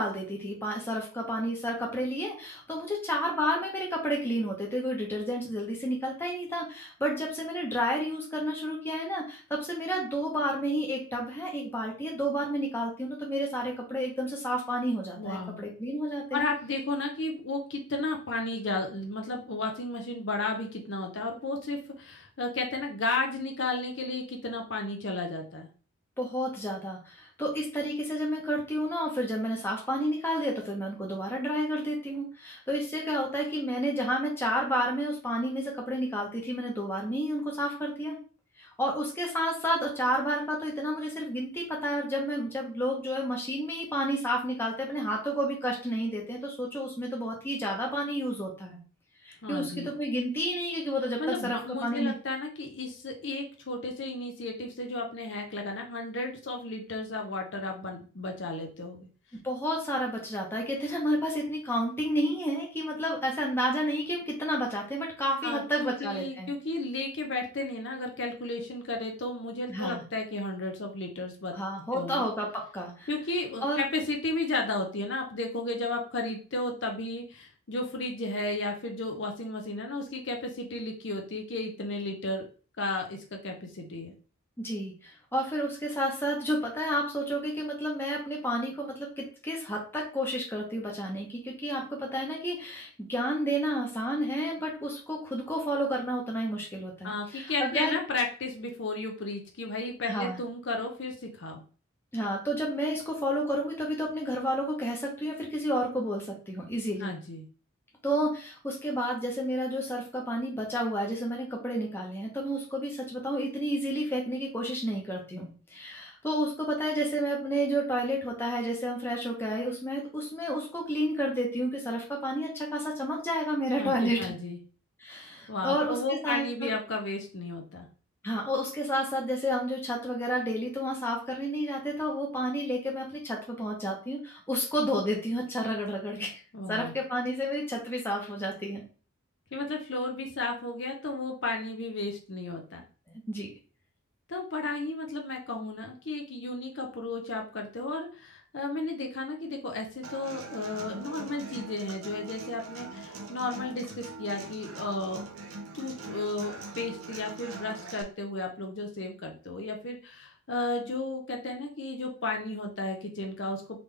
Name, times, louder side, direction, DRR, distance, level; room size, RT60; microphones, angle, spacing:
voice 1, 0.0-16.5 26.2-38.2 38.6-48.8 49.2-52.1 59.3-66.5 69.7-70.0 71.5-73.1 73.6-73.8 84.6-98.0 100.0-100.4 102.1-107.1 108.0-124.3 125.0-126.5 128.2-136.4 136.7-138.8 143.1-143.5, equal, 10° left, -1 dB, 0.9 m, -31 dB
voice 2, 15.2-15.6 16.3-25.7 49.4-49.9 51.2-59.1 65.4-71.5 71.9-72.2 73.1-82.5 82.8-84.1 97.0-101.6 107.0-107.4 123.8-124.6 125.5-127.9 136.5-136.9 139.5-142.8 144.3-155.2 155.7-163.8, left 2 dB, 55° left, 3 dB, 0.7 m, -33 dB
Human voice / Acoustic guitar, 150.0-158.0, right 3 dB, 85° right, 0.7 m, -42 dB
3.8 x 3.3 x 3.2 m, 0.38 s
head